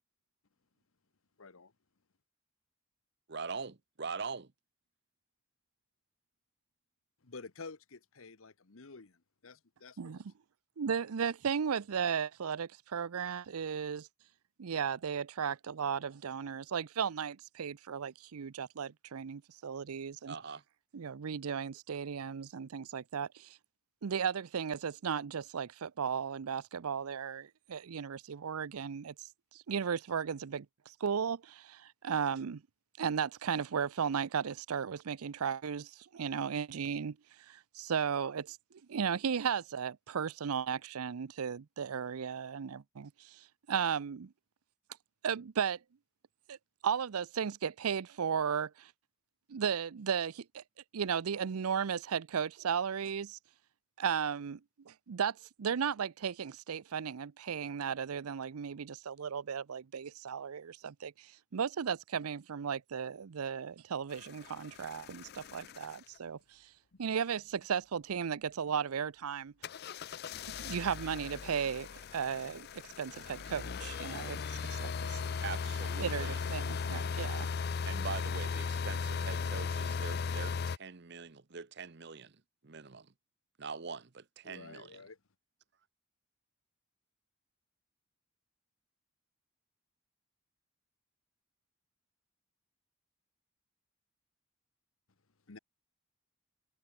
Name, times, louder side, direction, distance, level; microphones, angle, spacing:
voice 1, 1.4-1.7 7.2-10.2 66.9-67.0 84.4-85.2 95.5-95.6, left 4 dB, 70° left, 1.1 m, -50 dB
voice 2, 3.3-4.5 20.3-20.6 75.4-76.4 77.9-83.1 83.6-85.0, right 5 dB, 50° right, 0.8 m, -43 dB
voice 3, 10.8-14.1 14.6-20.4 20.9-23.6 24.0-29.1 29.5-32.6 33.0-37.2 37.5-38.6 38.9-44.3 45.2-45.8 46.5-46.6 46.8-48.9 49.5-50.6 50.9-53.4 54.0-54.6 54.9-66.7 67.0-69.5 70.6-75.2 76.0-77.5, right 7 dB, 90° right, 0.5 m, -35 dB
sound 1, 64.1-66.2 69.6-80.8, left 5 dB, 45° left, 0.4 m, -37 dB
head